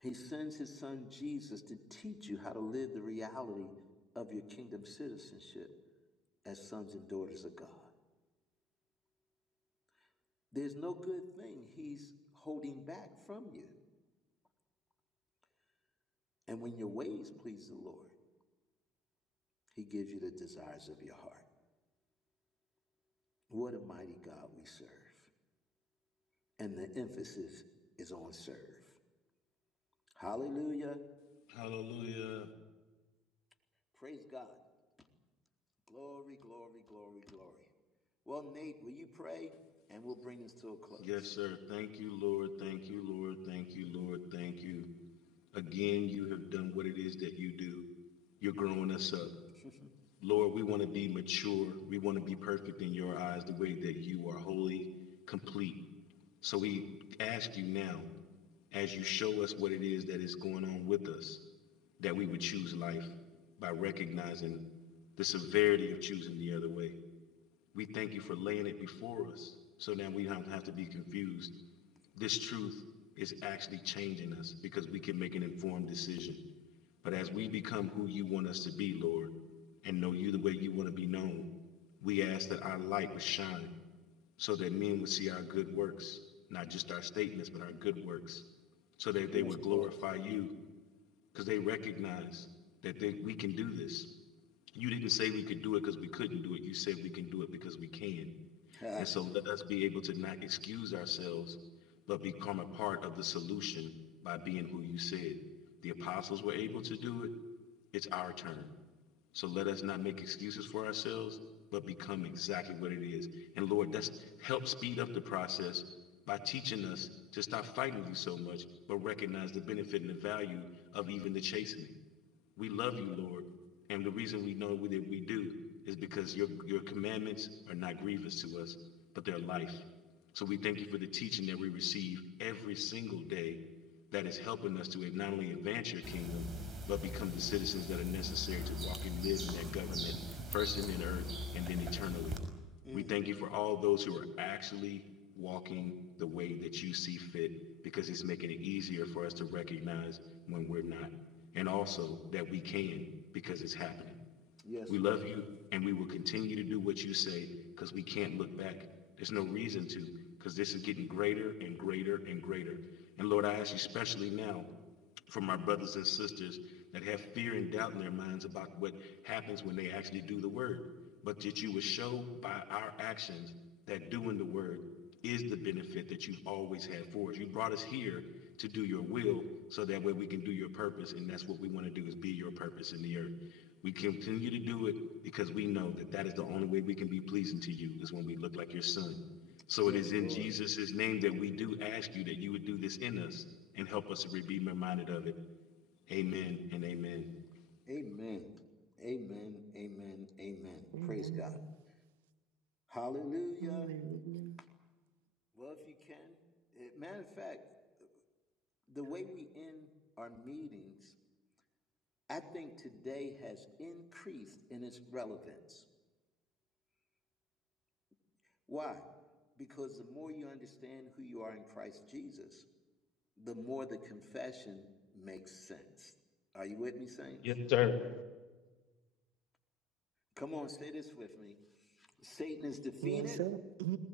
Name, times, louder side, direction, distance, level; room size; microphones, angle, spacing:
voice 1, 0.0-3.7 4.1-5.7 6.4-7.9 10.5-13.7 16.5-18.0 19.8-21.4 23.5-25.3 26.6-27.6 28.0-28.9 30.2-31.0 34.0-34.5 35.9-37.6 38.3-39.5 39.9-41.3 49.6-49.9 89.3-89.9 98.7-99.1 122.9-123.0 142.8-143.1 154.6-155.2 189.8-190.5 197.9-198.5 199.0-201.6 202.9-203.9 205.5-206.4 206.7-207.6 208.0-208.1 208.9-209.9 210.2-211.1 212.3-215.8 218.7-219.0 219.6-222.6 223.4-224.9 225.1-226.1 226.5-227.4 230.4-231.5 232.0-233.4, left 2 dB, 10° left, 4.2 m, -45 dB
voice 2, 31.5-32.5 41.0-44.9 45.5-47.8 48.4-49.3 50.2-54.9 55.3-55.7 56.4-56.9 57.2-58.1 58.7-61.4 62.0-63.1 63.6-64.6 65.2-66.9 67.7-71.5 72.1-72.8 73.2-76.4 77.0-79.3 79.8-81.5 82.0-83.7 84.4-86.2 86.5-88.4 89.0-90.5 91.3-92.5 92.8-94.1 94.7-98.3 98.7-101.6 102.1-103.9 104.2-105.4 105.8-107.3 107.9-108.7 109.3-111.4 111.7-115.8 116.3-120.7 120.9-121.9 122.6-123.4 123.9-125.5 125.8-128.8 129.1-129.8 130.3-133.6 134.1-136.5 136.9-142.4 142.9-145.0 145.4-145.9 146.2-147.5 147.8-150.2 150.5-151.1 151.5-153.0 153.3-154.1 154.9-155.4 155.7-157.5 157.8-158.8 159.2-160.1 160.4-162.8 163.2-164.7 165.3-170.8 171.2-173.5 173.9-174.8 175.2-178.2 178.6-179.4 179.7-185.0 185.2-189.2 189.7-193.4 193.7-195.3 196.1-197.3 227.4-228.2, left 12 dB, 75° left, 2.6 m, -37 dB
sound 1, 136.0-142.4, right 1 dB, 35° right, 6.2 m, -42 dB
voice 3, 200.9-201.6 203.6-204.6 233.0-234.0, right 11 dB, 90° right, 1.4 m, -39 dB
21.5 x 20.5 x 9.6 m
supercardioid pair, 80°, 0 cm